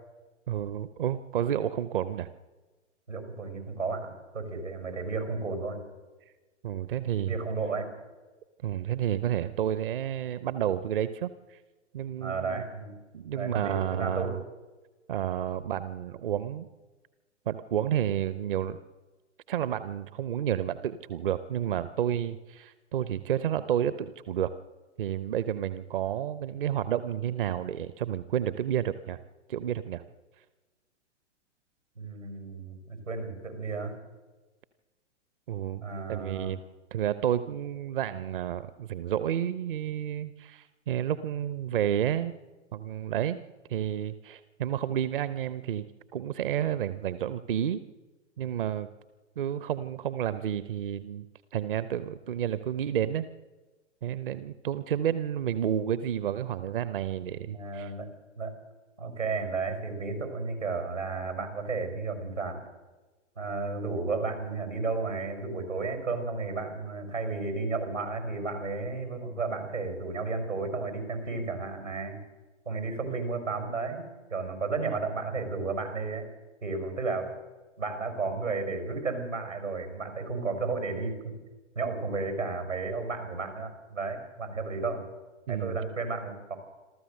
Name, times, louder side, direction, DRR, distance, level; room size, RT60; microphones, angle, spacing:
voice 1, 0.5-2.3 6.6-7.4 8.6-11.6 11.9-12.6 13.1-14.4 15.1-16.7 17.5-18.8 19.5-24.5 25.0-29.2 29.5-30.0 35.5-35.8 36.1-36.6 36.9-42.3 42.7-43.4 43.7-45.9 46.1-47.8 48.4-48.9 49.4-51.3 51.5-53.3 54.0-57.9 73.1-73.2 85.5-85.8, right 10 dB, 45° right, 14 dB, 0.8 m, -30 dB
voice 2, 3.1-5.8 7.3-7.9 12.2-13.0 13.3-14.3 32.0-33.9 35.8-36.5 57.5-58.1 58.4-58.5 59.0-62.6 63.4-72.2 72.7-74.0 74.3-76.3 76.6-77.3 77.8-81.3 81.8-85.0 85.5-86.6, right 4 dB, 85° right, 6 dB, 5.6 m, -33 dB
27.0 x 14.5 x 6.7 m, 1.2 s
figure-of-eight pair, 110°, 36 cm